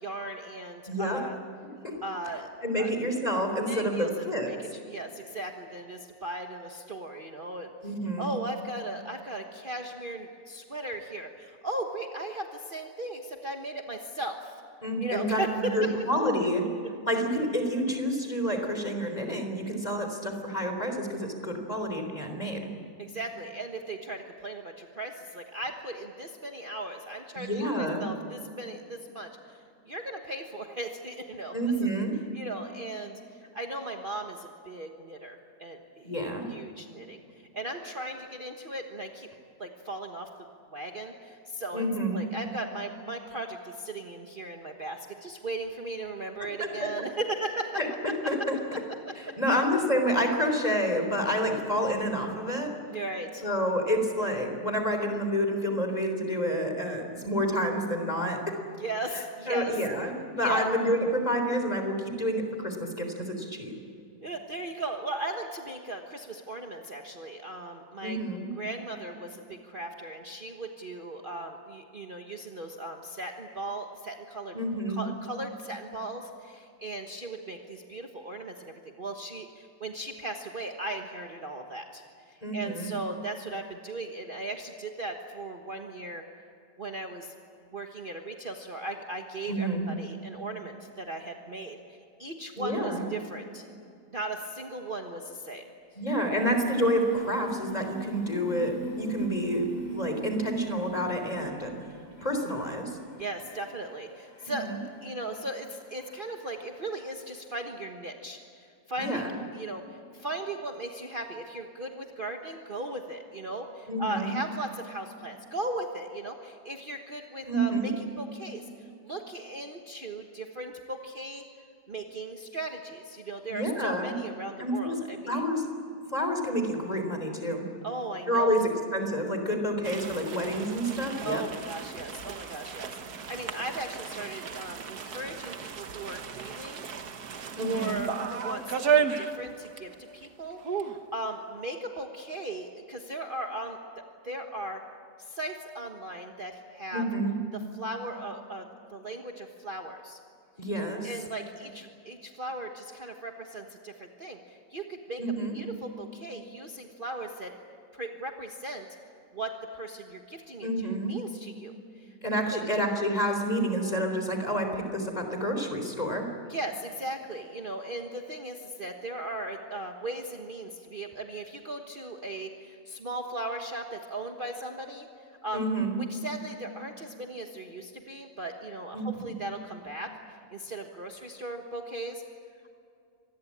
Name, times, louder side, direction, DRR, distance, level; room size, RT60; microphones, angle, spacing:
voice 1, 0.0-1.4 2.0-2.5 2.8-2.9 3.6-4.1 4.4-7.7 8.2-14.5 15.0-15.9 23.0-31.5 32.3-36.1 36.5-39.3 39.6-40.3 40.7-41.8 42.1-47.7 49.3-49.8 52.9-53.4 58.8-59.7 60.4-60.7 64.2-68.2 68.6-74.6 74.9-86.2 86.8-87.3 87.7-93.6 94.1-95.6 103.2-104.7 105.0-109.3 109.5-121.4 121.9-125.4 127.8-128.6 131.2-136.8 137.2-137.3 137.6-143.8 144.2-144.8 145.2-147.0 147.8-148.6 148.9-150.2 151.0-155.2 155.5-157.5 157.9-158.9 159.3-162.2 162.5-162.6 166.5-175.6 176.1-182.2, right 2 dB, 35° right, 3 dB, 1.5 m, -37 dB
voice 2, 0.9-1.2 1.8-2.0 2.6-4.5 7.8-8.3 14.8-16.6 17.0-22.7 27.3-28.1 31.5-32.2 36.0-36.5 41.7-42.2 46.6-47.1 47.8-47.9 48.3-48.8 49.2-52.7 53.4-58.5 59.5-63.7 68.0-68.5 74.5-75.1 82.4-82.9 89.5-89.9 92.6-93.1 96.0-99.7 99.9-101.7 102.2-102.9 104.5-104.8 109.0-109.4 113.9-114.3 117.4-117.9 123.5-124.1 124.6-125.0 125.3-125.7 126.1-127.6 128.3-128.6 128.9-131.4 137.6-138.0 146.9-147.3 150.6-151.1 155.2-155.6 160.6-161.2 162.2-166.3 175.5-176.0 178.9-179.3, equal, 20° left, 4 dB, 3.8 m, -29 dB
sound 1, 96.4-102.8 103.1-103.6 104.4-104.5 105.3-105.4 106.0-106.2, right 1 dB, 80° left, 7.4 m, -38 dB
sound 2, 129.8-139.9 140.2-140.3 140.6-141.0, right 7 dB, 65° right, 1.8 m, -33 dB
26.0 x 20.5 x 8.7 m, 2.6 s
omnidirectional pair, 1.8 m